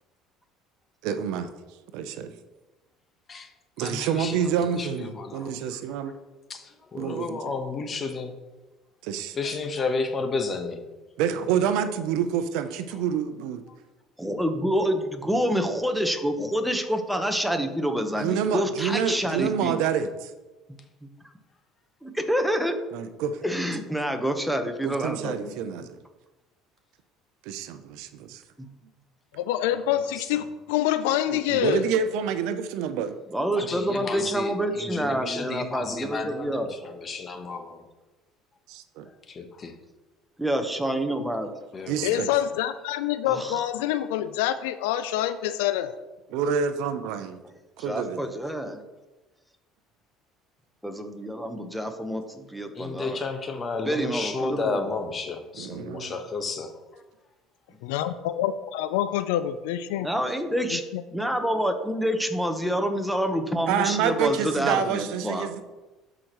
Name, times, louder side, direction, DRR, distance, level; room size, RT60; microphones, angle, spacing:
voice 1, 1.0-1.5 1.9-2.3 3.8-6.1 7.0-7.4 9.0-9.4 11.2-13.6 18.2-20.3 22.9-23.4 24.8-26.0 27.5-28.4 31.3-33.2 38.7-39.1 41.9-42.3 46.3-47.4 47.8-48.2 55.6-56.2 63.7-65.6, right 7 dB, 75° right, 10 dB, 0.6 m, -27 dB
voice 2, 3.8-5.8 6.5-8.4 9.4-10.8 30.1-30.3 33.6-37.8 39.3-39.7 41.7-42.2 52.8-56.7, left 4 dB, 35° left, 6 dB, 1.1 m, -32 dB
voice 3, 14.2-19.8 22.0-22.8 23.4-25.5 28.6-28.7 33.3-36.7 40.4-41.5 43.2-43.6 47.8-48.8 50.8-53.2 53.8-54.9 60.0-60.8 61.1-65.5, equal, ahead, 6 dB, 1.0 m, -27 dB
voice 4, 29.3-31.9 42.0-45.9 57.8-60.1 60.9-61.0, left 11 dB, 85° left, 12 dB, 0.4 m, -26 dB
12.5 x 4.9 x 3.0 m, 1.1 s
supercardioid pair, 85°, 0 cm